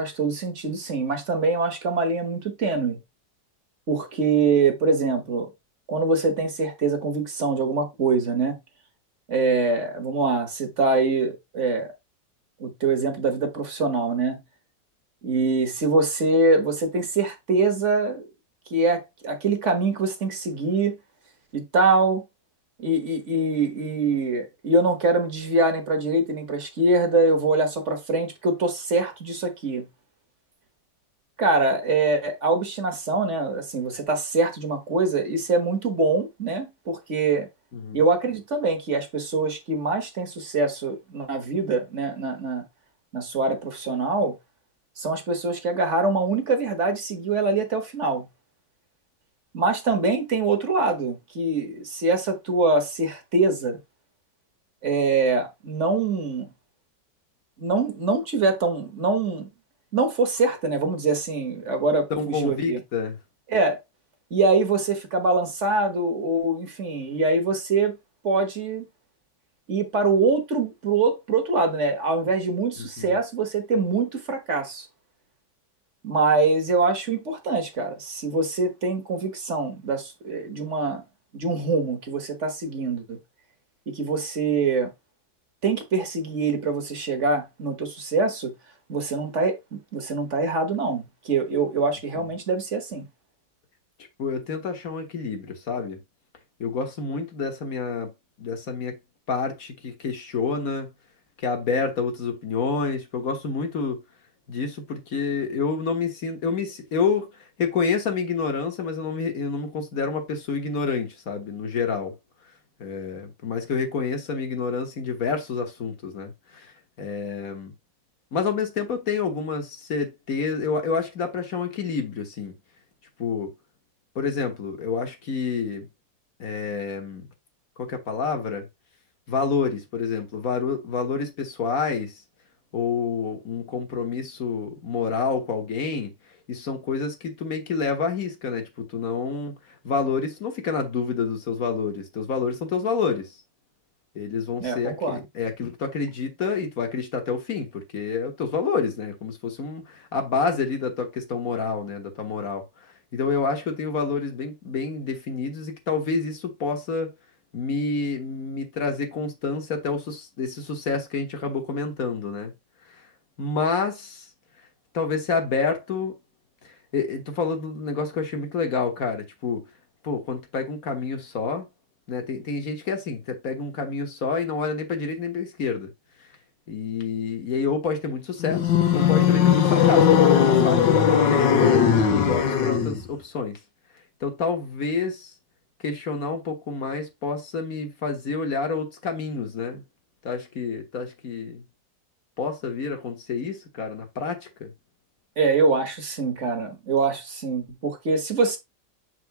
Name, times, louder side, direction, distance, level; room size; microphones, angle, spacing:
voice 1, 0.0-3.0 3.9-5.5 5.9-8.6 9.3-11.9 12.6-14.4 15.2-18.3 18.7-21.0 21.5-22.2 22.8-29.9 31.4-37.5 37.9-42.6 43.1-44.3 45.0-48.2 49.5-53.8 54.8-56.5 57.6-59.5 59.9-62.8 63.5-63.8 64.3-68.0 68.2-68.8 69.7-74.9 76.0-81.0 81.3-83.2 83.9-84.9 85.6-88.5 88.9-93.0 144.6-145.2 195.4-198.6, right 3 dB, 45° right, 1.6 m, -24 dB
voice 2, 37.7-38.0 62.1-63.2 73.0-73.1 92.2-92.3 94.2-96.0 96.6-98.1 98.4-99.0 99.3-100.9 101.4-104.0 104.5-107.3 107.6-112.1 112.8-116.7 117.0-117.7 118.3-122.5 123.2-123.5 124.1-125.9 126.4-127.2 127.8-128.7 129.3-132.1 132.7-136.1 136.5-139.5 139.8-143.3 144.1-152.6 153.1-157.1 157.5-162.5 163.4-164.3 164.9-166.1 166.6-169.6 170.0-171.7 172.1-175.9 176.7-181.0 181.3-183.6 184.2-185.3 185.8-189.8 190.2-191.6 192.4-194.7, left 5 dB, 55° left, 1.6 m, -28 dB
sound 1, 178.4-183.1, left 8 dB, 85° left, 1.7 m, -19 dB
7.4 x 4.7 x 3.0 m
omnidirectional pair, 1.9 m